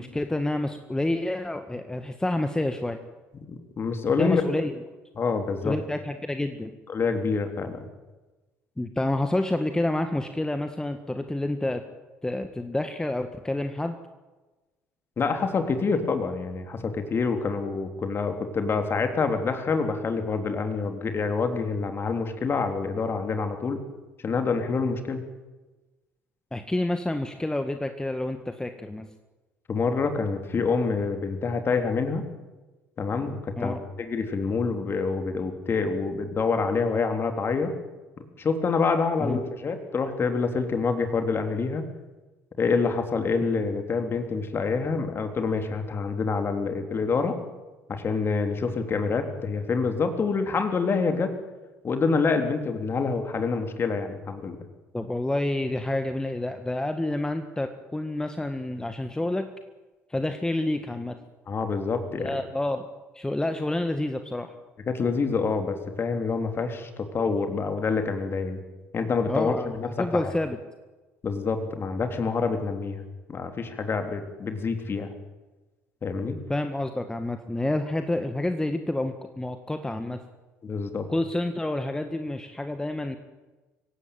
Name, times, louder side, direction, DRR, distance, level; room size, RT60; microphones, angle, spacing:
voice 1, 0.0-3.0 4.2-4.8 5.6-6.7 8.8-11.8 12.2-14.0 26.5-29.1 33.6-33.8 39.2-39.4 54.9-59.5 60.1-61.2 62.2-62.8 63.1-64.5 69.3-69.7 70.0-70.6 76.5-80.2 81.1-83.2, left 1 dB, 10° left, 8 dB, 1.7 m, -28 dB
voice 2, 3.5-4.4 5.2-5.8 6.9-7.9 15.2-23.8 24.2-25.2 29.7-32.2 33.0-37.7 38.4-41.8 42.6-47.4 47.9-51.4 51.8-54.6 61.5-62.4 64.9-68.6 68.9-70.4 71.2-73.0 73.3-75.1 76.0-76.4 80.6-81.1, left 4 dB, 35° left, 6 dB, 3.5 m, -27 dB
25.5 x 16.5 x 9.2 m, 1.2 s
figure-of-eight pair, 55°, 7 cm